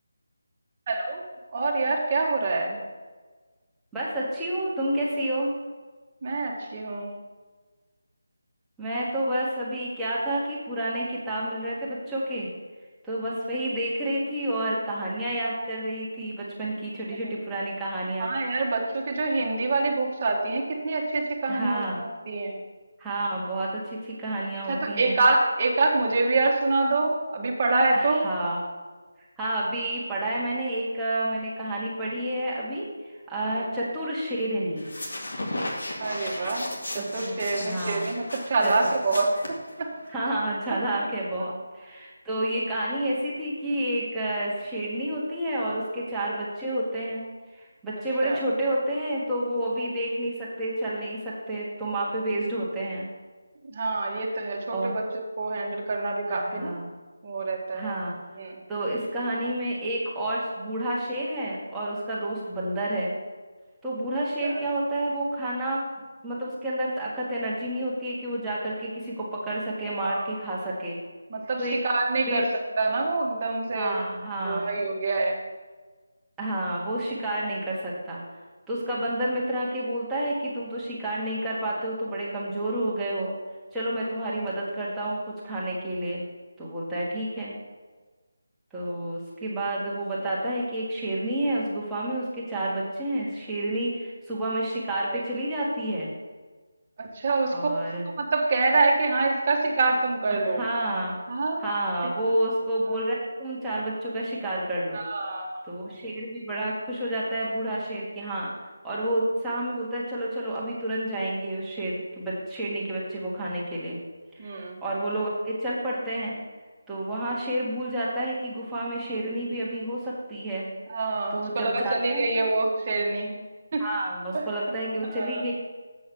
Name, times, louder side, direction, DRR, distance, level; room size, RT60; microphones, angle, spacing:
voice 1, 0.9-1.2 1.5-2.8 6.2-7.1 18.2-22.6 24.7-28.2 33.5-33.6 36.0-36.7 36.9-39.9 48.2-48.4 53.7-56.8 57.2-58.0 58.4-58.6 64.4-64.5 70.0-70.3 71.3-72.4 72.8-74.0 74.4-75.3 95.0-95.2 97.0-97.5 98.2-100.6 101.3-101.6 104.9-105.5 114.4-114.8 120.9-123.4 123.7-123.8 125.1-125.4, right 3 dB, 30° right, -2 dB, 1.5 m, -26 dB
voice 2, 3.9-5.5 8.8-12.5 13.0-18.3 21.5-22.0 23.0-25.2 27.9-28.6 29.4-34.9 37.0-38.0 38.6-38.8 40.1-47.2 47.5-53.1 54.4-54.5 54.7-54.9 56.3-56.9 57.7-58.2 58.7-63.1 63.8-65.8 66.2-71.0 71.6-71.8 72.3-72.5 73.7-74.7 76.4-78.2 78.7-83.3 83.7-86.2 86.6-87.5 88.7-96.1 97.5-98.1 100.3-101.2 101.6-105.0 105.6-108.5 108.8-114.0 114.3-116.4 116.9-120.7 121.3-122.4 123.8-125.5, right 1 dB, 5° right, -8 dB, 1.5 m, -30 dB
sound 1, 34.8-40.1, left 1 dB, 75° left, 2.2 m, -35 dB
7.7 x 6.2 x 5.3 m, 1.3 s
figure-of-eight pair, 170°, 0 cm